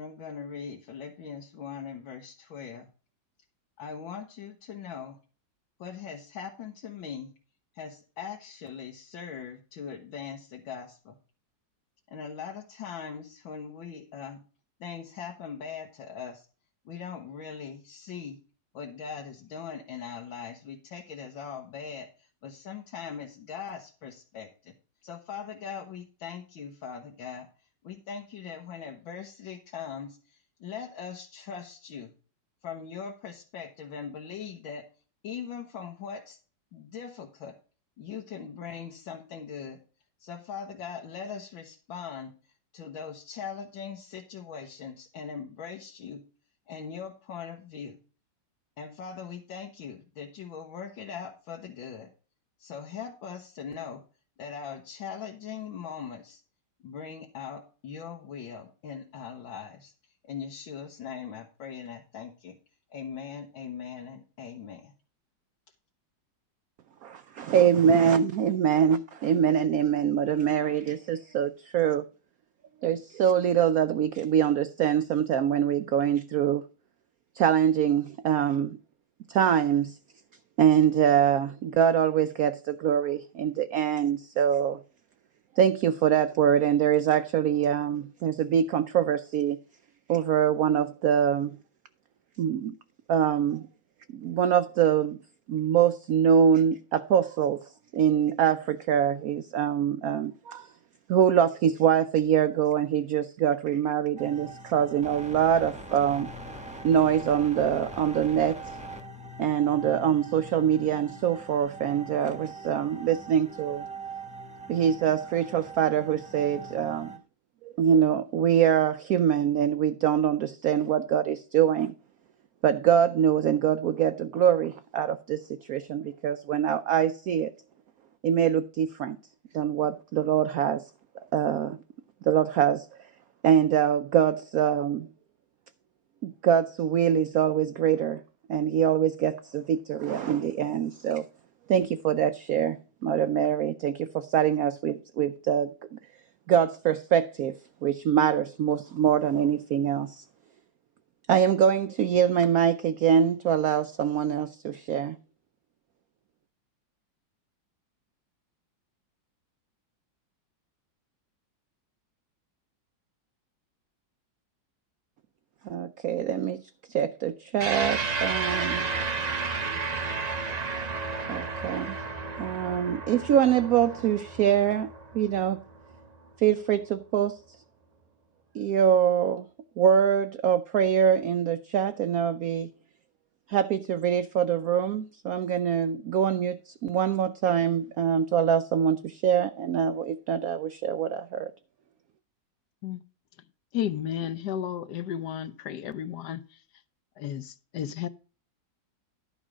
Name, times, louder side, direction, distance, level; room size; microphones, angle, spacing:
voice 1, 0.0-2.9 3.8-5.2 5.8-7.3 7.7-11.2 12.1-14.4 14.8-16.5 16.9-18.4 18.7-24.7 25.0-27.5 27.8-32.1 32.6-34.9 35.2-36.4 36.7-37.6 38.0-39.8 40.2-42.3 42.7-46.2 46.7-48.0 48.8-52.1 52.6-54.0 54.4-56.4 56.8-59.9 60.2-62.6 62.9-64.9, left 7 dB, 85° left, 1.9 m, -40 dB
voice 2, 67.0-72.0 72.8-76.6 77.4-78.8 79.3-80.0 80.6-84.8 85.6-89.6 90.1-91.6 92.4-92.7 93.1-93.7 94.1-95.2 95.5-97.6 97.9-100.7 101.1-106.3 106.8-108.6 109.4-113.8 114.7-117.1 117.6-121.9 122.6-127.5 128.2-129.2 129.5-130.8 131.3-131.8 132.2-132.9 133.4-135.1 136.2-138.2 138.5-141.2 141.7-142.8 143.0-146.0 146.5-147.6 147.8-150.2 151.3-155.2 165.6-166.6 166.9-168.9 171.3-172.0 172.4-174.9 175.1-175.6 176.4-177.4 178.5-179.5 179.8-182.7 183.5-191.5, right 9 dB, 70° right, 0.8 m, -24 dB
sound 1, 104.2-117.2, right 2 dB, 5° right, 1.0 m, -42 dB
sound 2, 167.6-176.3, right 4 dB, 50° right, 0.4 m, -32 dB
voice 3, 193.7-196.6 197.2-198.1, left 10 dB, 70° left, 1.1 m, -33 dB
11.0 x 5.2 x 6.2 m
omnidirectional pair, 2.1 m